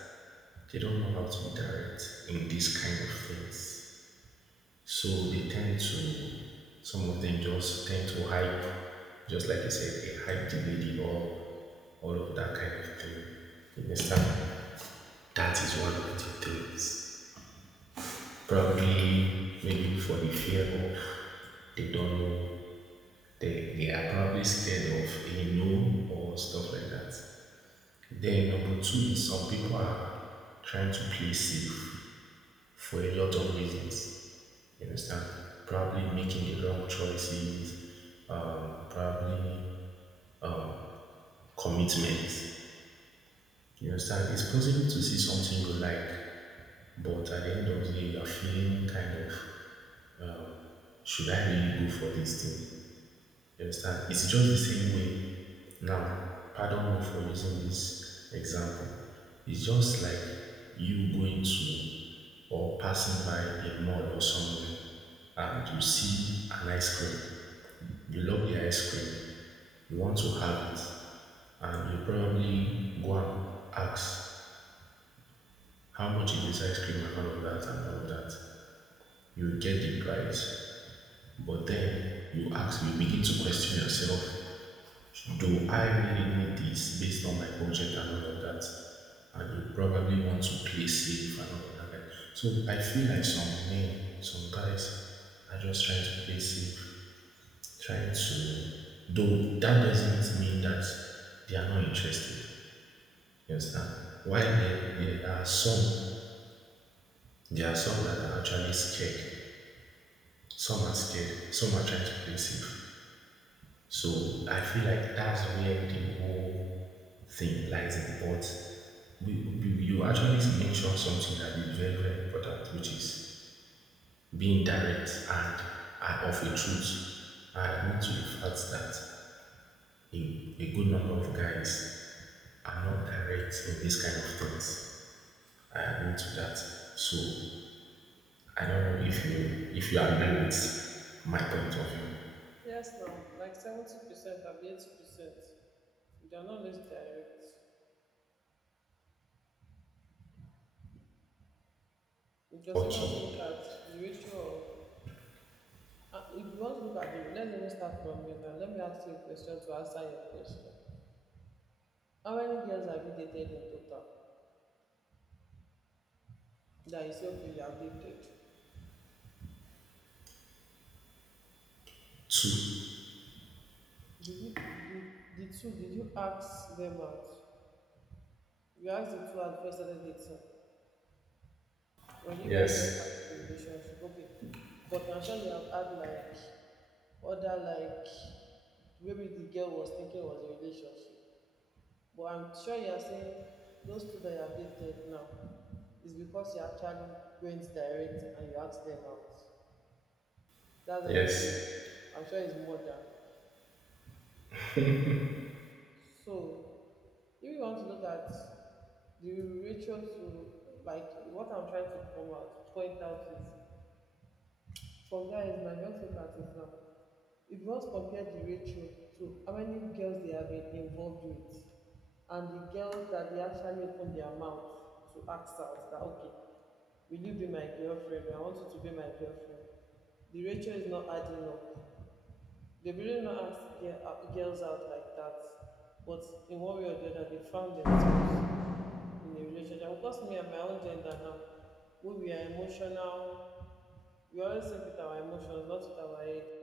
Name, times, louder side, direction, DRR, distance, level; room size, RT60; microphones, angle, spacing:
voice 1, 0.7-3.8 4.9-6.4 6.8-8.7 9.3-11.3 12.0-13.3 13.8-17.4 17.9-22.5 23.4-27.2 28.1-30.1 30.6-32.0 32.8-34.1 34.8-35.3 35.7-39.6 40.4-40.8 41.6-42.4 43.8-46.2 47.0-49.5 50.2-50.6 51.0-52.6 53.6-55.1 55.8-56.2 56.5-58.9 59.5-60.3 60.7-61.9 62.5-64.8 65.4-67.2 68.1-69.1 69.9-70.9 71.6-73.3 73.7-74.2 75.9-78.4 79.4-80.5 81.4-82.0 82.3-84.4 85.1-88.7 89.3-94.9 95.5-96.9 97.6-98.7 99.1-101.0 101.5-102.4 103.5-103.9 104.2-105.9 107.5-109.3 110.5-112.7 113.9-116.6 117.3-118.5 119.2-123.2 124.3-125.7 126.0-127.0 127.5-129.0 130.1-130.3 130.6-131.8 132.6-134.8 135.7-136.7 137.0-137.3 138.6-140.8 141.2-142.1 152.7-153.1 172.3-172.7 182.1-182.9 184.4-184.5 201.1-201.5 204.5-205.2, right 3 dB, 65° right, 0 dB, 1.0 m, -32 dB
voice 2, 142.6-145.4 146.2-147.3 150.4-150.5 150.9-151.0 152.5-153.6 153.9-154.7 156.1-161.0 162.2-164.0 166.9-168.2 168.8-168.9 169.4-169.5 174.2-175.0 175.3-177.2 178.8-180.4 182.2-182.9 183.3-184.3 184.9-186.5 187.2-188.4 189.0-191.0 192.1-193.4 193.8-195.5 196.0-199.2 200.9-201.6 202.1-203.0 206.3-206.6 207.4-208.5 209.2-212.5 212.7-213.5 214.8-216.7 217.5-218.9 219.2-221.6 222.3-224.6 225.1-226.3 227.1-229.6 230.3-231.6 232.8-235.4 236.0-238.4 239.2-241.4 242.0-243.3 244.3-246.4, right 3 dB, 45° right, 4 dB, 0.6 m, -41 dB
Slam, 237.8-239.8, left 2 dB, 40° left, 1.1 m, -30 dB
8.2 x 4.0 x 4.6 m, 2.2 s
cardioid pair, 90°, 0 cm